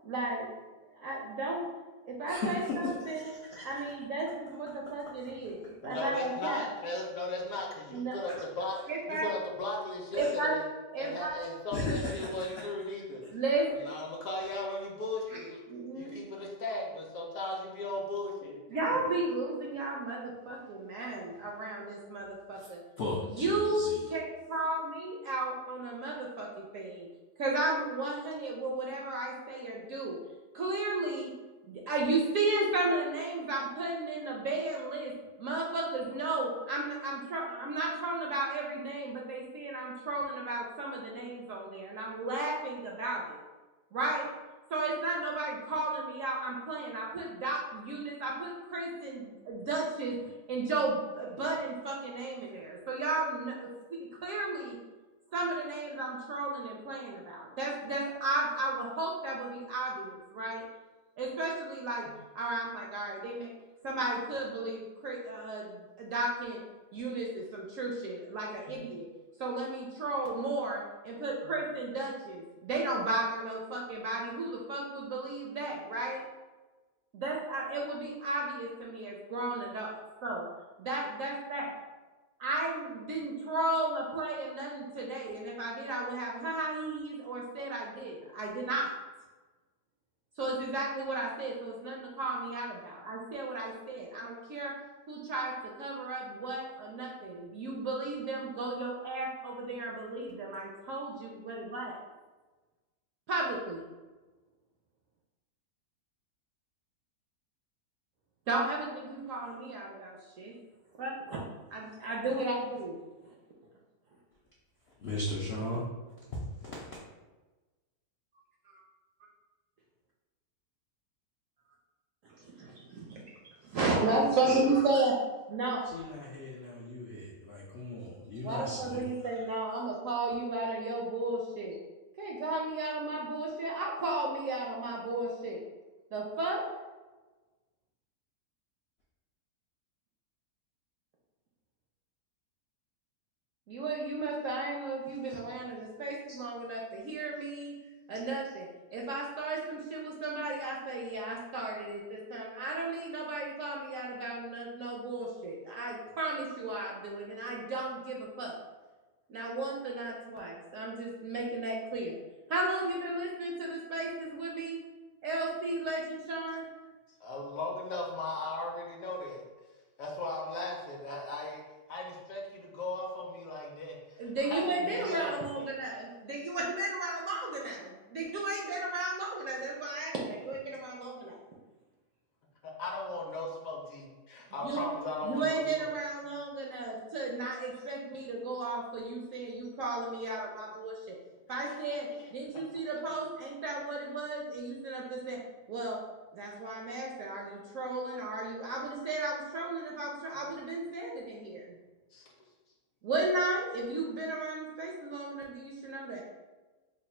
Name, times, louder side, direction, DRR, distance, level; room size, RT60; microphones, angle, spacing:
voice 1, 0.0-0.5 0.9-1.7 2.0-3.3 3.6-6.7 7.9-8.2 8.9-9.3 10.1-10.6 10.9-11.3 11.8-11.9 13.3-13.9 15.5-16.2 18.7-22.8 23.2-23.8 24.1-27.1 27.4-30.2 30.5-31.3 31.7-35.1 35.4-43.4 43.9-44.3 44.7-54.8 55.3-60.6 61.2-63.5 63.8-66.6 66.9-69.1 69.4-76.2 77.1-79.9 80.2-80.4 80.8-81.7 82.4-88.9 90.4-94.7 95.1-102.0 103.3-103.8 108.5-110.5 111.0-111.4 111.7-113.0 122.6-125.2 125.5-125.8 128.4-131.8 132.2-135.6 136.1-136.6 143.7-147.7 148.1-158.5 159.3-162.2 162.5-164.8 165.2-166.7 174.2-181.4 184.5-184.8 185.2-191.1 191.5-195.4 195.7-196.0 196.3-201.7 203.0-206.3, right 2 dB, 70° right, -2 dB, 0.8 m, -34 dB
voice 2, 2.3-2.9 3.2-3.8 5.4-5.7 10.1-10.3 11.7-12.7 14.4-14.5 22.5-22.7 23.0-24.0 115.0-115.9 116.3-117.0 125.9-129.1, left 2 dB, 85° left, -4 dB, 0.5 m, -37 dB
voice 3, 5.8-10.6 11.0-13.2 13.8-15.5 15.9-18.6 167.2-169.4 170.0-171.6 171.9-175.7 182.6-185.9 191.6-191.8 192.1-192.3 202.1-202.2, left 2 dB, 65° left, -1 dB, 0.9 m, -37 dB
3.2 x 2.2 x 4.2 m, 1.2 s
omnidirectional pair, 1.8 m